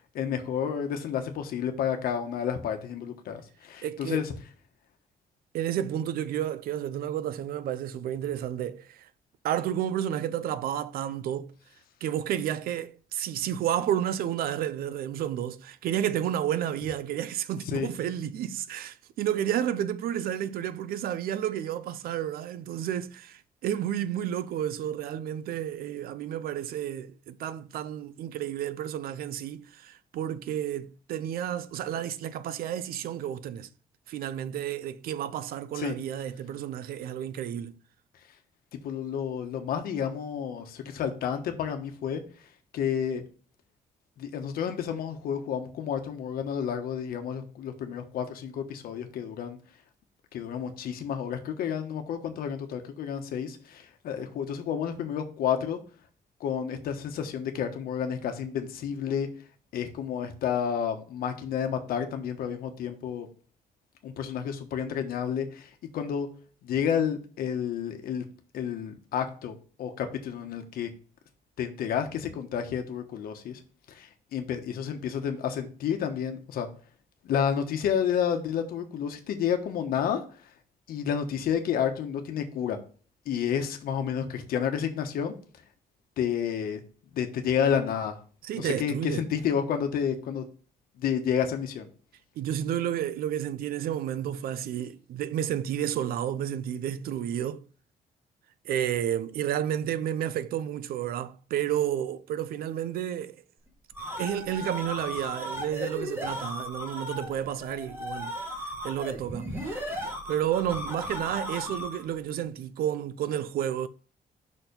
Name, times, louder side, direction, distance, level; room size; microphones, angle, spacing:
voice 1, 0.1-4.3 17.7-17.9 35.7-36.0 38.8-42.2 42.7-43.2 44.2-49.6 50.3-55.8 56.4-59.3 59.7-63.3 64.0-66.3 66.6-68.2 68.5-70.9 71.6-73.6 73.9-76.7 77.2-80.2 80.9-82.8 83.3-85.3 86.2-86.8 87.1-88.2 88.5-90.5 91.0-91.9, left 8 dB, 80° left, 1.1 m, -30 dB
voice 2, 3.8-4.3 5.5-9.1 9.4-11.5 12.0-33.7 34.1-37.8 88.4-89.3 92.4-97.6 98.6-103.4 104.2-108.4 108.6-110.0 110.3-113.9, right 10 dB, 90° right, 0.5 m, -31 dB
sound 1, 103.7-112.2, equal, 15° right, 1.3 m, -36 dB
5.9 x 4.5 x 5.2 m
cardioid pair, 170°, 15 cm